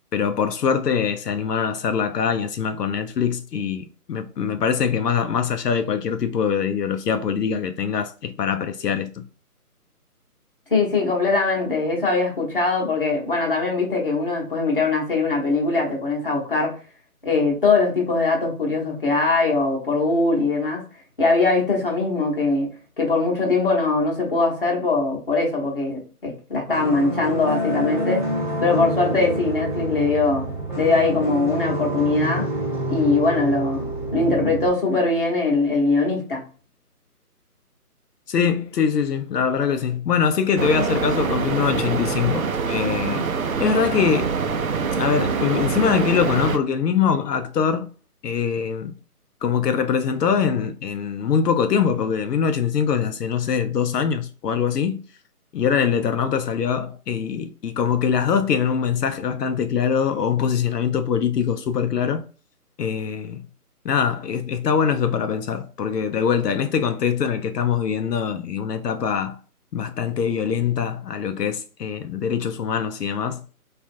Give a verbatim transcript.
pero por suerte se animaron a hacerla acá y encima con Netflix y me, me parece que más, más allá de cualquier tipo de ideología política que tengas, es para apreciar esto. Sí, sí, completamente. Eso había escuchado porque, bueno, también viste que uno después de mirar una serie, una película, te pones a buscar eh, todos los tipos de datos curiosos que hay o por Google y demás. Y había visto eso mismo, que, que por mucho tiempo no, no se pudo hacer por, por eso, porque eh, la estaban manchando básicamente. Pero por suerte sí, Netflix le dio, le dio ahí como una oportunidad y bueno, lo, lo interpretó súper bien el, el guionista. Sí, sí, sí, sí, la verdad que sí. Bueno, así que te voy a hacer caso con mil novecientos ochenta y cinco. Eh, es verdad que, a ver, encima de qué loco, ¿no? Porque el mismo actor eh, como que representó en, en muy poco tiempo, porque mil novecientos ochenta y cinco es de hace, no sé, dos años o algo así, y ahora el Eternauta salió y, y como que las dos tienen un mensaje bastante claro o un posicionamiento político súper claro. Eh, Nada, es- está bueno eso para pensar, porque de vuelta, en este contexto en el que estamos viviendo eh, una etapa bastante violenta a lo que es eh, derechos humanos y demás,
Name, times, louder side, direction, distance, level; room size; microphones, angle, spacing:
voice 1, 0.1-9.3 38.3-43.3 43.6-44.3 44.9-47.9 48.2-48.9 49.4-55.0 55.5-62.2 62.8-63.4 63.8-69.4 69.7-73.4, left 7 dB, 85° left, 0.6 m, -23 dB
voice 2, 10.7-16.7 17.2-20.8 21.2-22.7 23.0-28.3 28.6-30.5 30.8-32.5 32.9-36.4, left 3 dB, 35° left, 1.0 m, -21 dB
sound 1, 26.7-34.7, right 1 dB, 30° right, 0.8 m, -27 dB
sound 2, 40.6-46.6, right 5 dB, 65° right, 0.5 m, -24 dB
3.5 x 2.5 x 2.6 m
hypercardioid pair, 175°, 47 cm